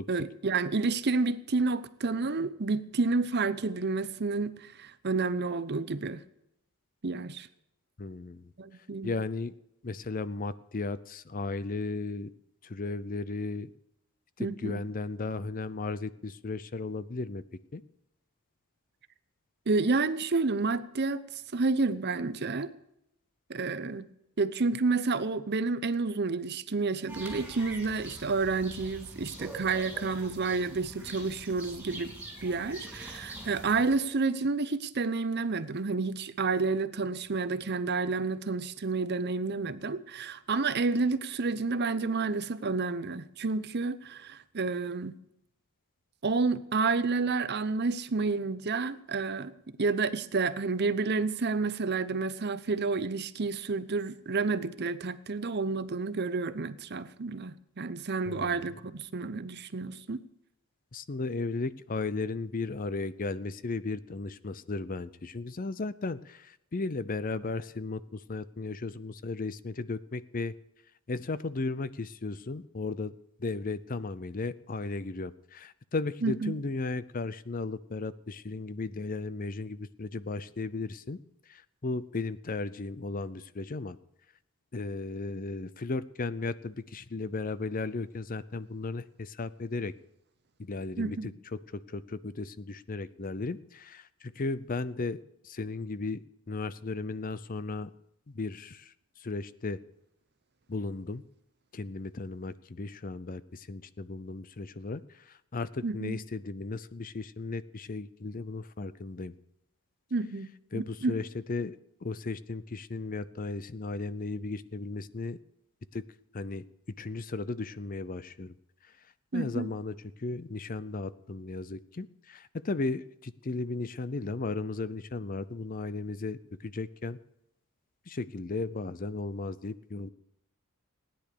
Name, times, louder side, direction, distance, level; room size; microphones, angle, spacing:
voice 1, 0.1-6.2 7.0-7.5 8.6-9.1 14.4-14.8 19.7-22.7 23.5-24.1 24.4-32.2 32.4-45.2 46.2-49.5 49.8-60.2 76.2-76.6 91.0-91.3 105.8-106.2 110.1-111.2 119.3-119.7, right 4 dB, 50° right, 0.8 m, -30 dB
voice 2, 8.0-8.5 9.0-9.5 9.8-12.3 12.6-13.7 14.4-17.4 17.7-17.8 58.3-58.6 60.9-70.5 71.1-73.1 73.4-81.2 81.5-84.0 84.7-89.9 90.6-97.9 98.3-99.8 100.7-101.2 101.7-109.4 110.7-115.4 115.9-116.0 116.3-116.6 117.0-118.6 118.8-119.0 119.3-127.2 128.1-130.1, left 3 dB, 40° left, 0.6 m, -35 dB
sound 1, 27.1-34.0, right 1 dB, 5° right, 3.9 m, -44 dB
17.0 x 10.5 x 6.8 m
head